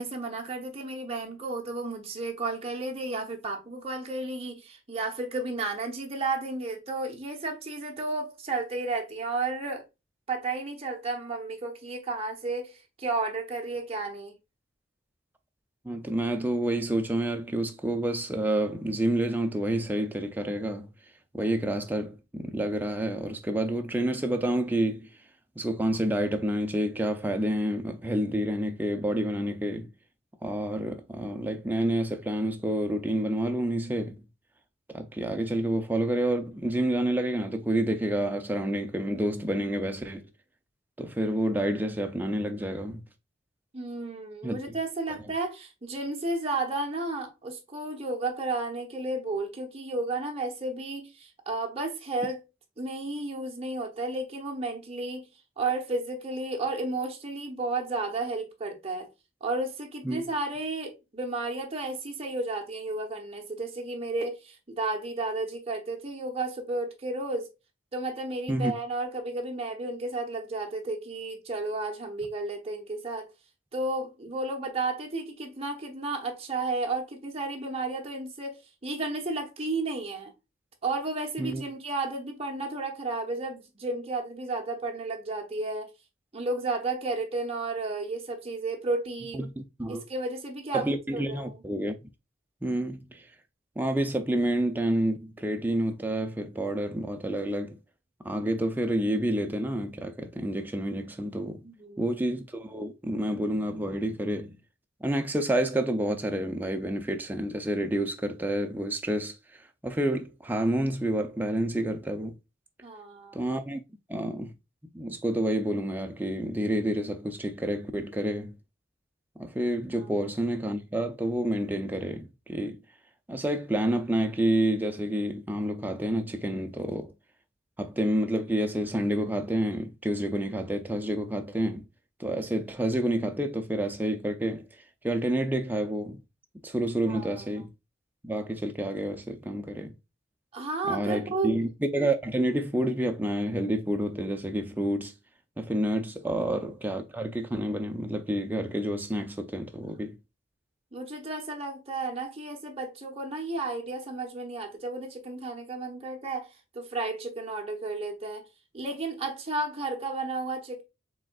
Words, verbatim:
ऐसे मना कर देती मेरी बहन को तो वो मुझसे कॉल कर लेती या फिर पापा को कॉल कर लेगी या फिर कभी नाना जी दिला देंगे, तो ये सब चीजें तो चलते ही रहती हैं और पता ही नहीं चलता मम्मी को कि ये कहाँ से क्या ऑर्डर कर रही है क्या नहीं। हाँ, तो मैं तो वही सोच रहा हूँ यार कि उसको बस जिम ले जाऊँ तो वही सही तरीका रहेगा। वही एक रास्ता लग रहा है, और उसके बाद वो ट्रेनर से बताऊँ कि उसको कौन से डाइट अपनानी चाहिए, क्या फ़ायदे हैं हेल्दी रहने के, बॉडी बनाने के। और लाइक नए नए ऐसे प्लान उसको रूटीन बनवा लूँ उन्हीं से, ताकि आगे चल के वो फॉलो करे। और जिम जाने लगेगा ना तो खुद ही देखेगा सराउंडिंग के दोस्त बनेंगे वैसे, तो फिर वो डाइट जैसे अपनाने लग जाएगा। हम्म मुझे हेल्दी। तो ऐसा लगता है जिम से ज्यादा ना उसको योगा कराने के लिए बोल, क्योंकि योगा ना वैसे भी अ, बस हेल्थ में ही यूज नहीं होता है लेकिन वो मेंटली और फिजिकली और इमोशनली बहुत ज्यादा हेल्प करता है। और उससे कितने सारे बीमारियां तो ऐसी सही हो जाती हैं योगा करने से, जैसे कि मेरे दादी दादाजी करते थे योगा सुबह उठ के रोज। तो मतलब मेरी हम्म। बहन और कभी कभी मैं भी उनके साथ लग जाते थे कि चलो आज हम भी कर लेते हैं इनके साथ। तो वो लोग बताते थे कि कितना कितना अच्छा है और कितनी सारी बीमारियां तो इनसे ये करने से लगती ही नहीं है। और वो वैसे भी हम्म। जिम की आदत भी पड़ना थोड़ा खराब है, जब जिम की आदत भी ज्यादा पड़ने लग जाती है लोग ज्यादा केराटिन और अ, ये सब चीजें प्रोटीन हाँ, इसके वजह से भी क्या कुछ सप्लीमेंट हो रहा लेना है। पड़ेगा। हम्म। वहाँ भी सप्लीमेंट एंड क्रेटीन होता है, फिर पाउडर बहुत अलग अलग। आगे तो फिर ये भी लेते हैं ना, क्या कहते हैं, इंजेक्शन इंजेक्शन, तो वो हम्म। चीज़ तो मैं बोलूँगा अवॉइड ही करे। एंड एक्सरसाइज का तो बहुत सारे भाई बेनिफिट्स हैं, जैसे रिड्यूस करता है वो स्ट्रेस, और फिर हार्मोन्स भी बैलेंस ही करता है वो। तो हाँ। हाँ, मैं आ, उसको तो वही बोलूँगा यार कि धीरे धीरे सब कुछ ठीक करे, क्विट करे। और फिर जो हाँ। पोर्शन है खाने का तो वो मेंटेन करे, कि ऐसा एक प्लान अपनाए कि जैसे कि हम लोग खाते हैं ना चिकन, तो हफ्ते में मतलब कि ऐसे संडे को खाते हैं, ट्यूसडे को नहीं खाते, थर्सडे को खाते हैं, तो ऐसे थर्सडे को नहीं खाते तो फिर ऐसे ही करके कि अल्टरनेट डे खाए वो। शुरू शुरू में तो ऐसे ही, हाँ। बाकी चल के आगे वैसे काम करे। हाँ और है अगर कि वो इसकी जगह अल्टरनेटिव फूड्स भी अपनाए, हेल्दी फूड होते हैं जैसे कि फ्रूट्स या फिर नट्स, और क्या घर के खाने बने, मतलब कि घर के जो स्नैक्स होते हैं तो वो भी। मुझे तो ऐसा लगता है ना कि ऐसे बच्चों को ना ये आइडिया समझ में नहीं आता, जब उन्हें चिकन खाने का मन करता है तो फ्राइड चिकन ऑर्डर कर लेते हैं। लेकिन अच्छा घर का बना हुआ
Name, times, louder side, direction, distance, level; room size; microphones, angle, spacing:
voice 1, 0.0-9.8 10.3-14.4 43.7-52.4 52.8-55.3 55.6-59.1 59.4-67.5 67.9-73.3 73.7-80.3 80.8-85.9 86.3-89.5 89.9-91.6 101.6-102.0 112.8-113.4 120.0-120.1 137.1-137.4 140.5-141.5 146.2-146.4 150.9-158.4 158.7-160.8, right 2 dB, 30° right, 0.9 m, -33 dB
voice 2, 15.8-20.9 21.3-25.1 25.6-29.9 30.4-34.1 34.9-40.3 41.0-43.0 44.4-44.7 60.0-60.2 68.5-68.7 81.4-81.6 89.3-90.0 90.7-92.1 92.6-93.3 93.8-97.8 98.2-101.6 102.0-104.5 105.0-109.3 109.8-112.4 113.3-113.8 114.1-114.5 114.9-118.5 119.4-122.8 123.3-127.1 127.8-131.8 132.2-134.7 135.0-136.2 136.6-137.7 138.2-139.9 140.9-145.1 145.6-150.2, right 1 dB, 10° right, 0.4 m, -29 dB
4.9 x 3.5 x 2.3 m
head